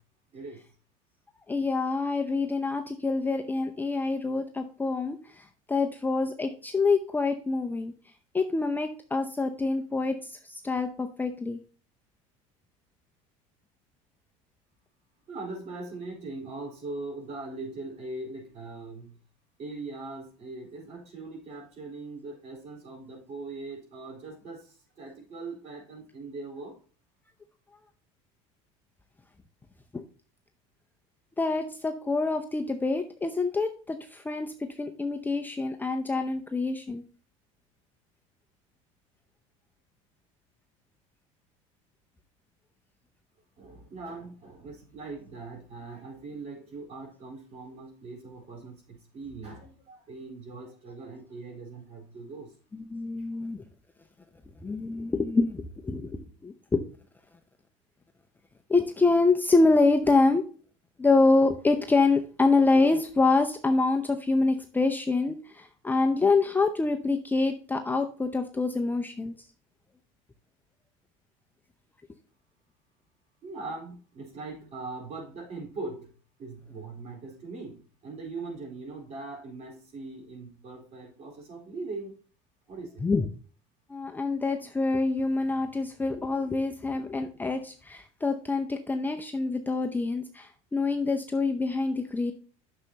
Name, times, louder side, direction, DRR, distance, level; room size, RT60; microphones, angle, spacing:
voice 1, 1.5-7.9 8.3-11.6 29.9-30.0 31.4-37.0 52.7-53.6 54.6-56.1 56.4-56.8 58.7-60.4 61.0-69.3 83.0-83.3 83.9-92.3, left 3 dB, 10° left, 4 dB, 0.6 m, -26 dB
voice 2, 15.3-19.2 19.6-26.8 43.6-52.5 53.3-53.4 73.4-76.1 76.4-82.1 82.7-83.1, right 3 dB, 40° right, -2 dB, 4.1 m, -41 dB
9.7 x 6.6 x 2.8 m, 0.39 s
supercardioid pair, 120°, 16 cm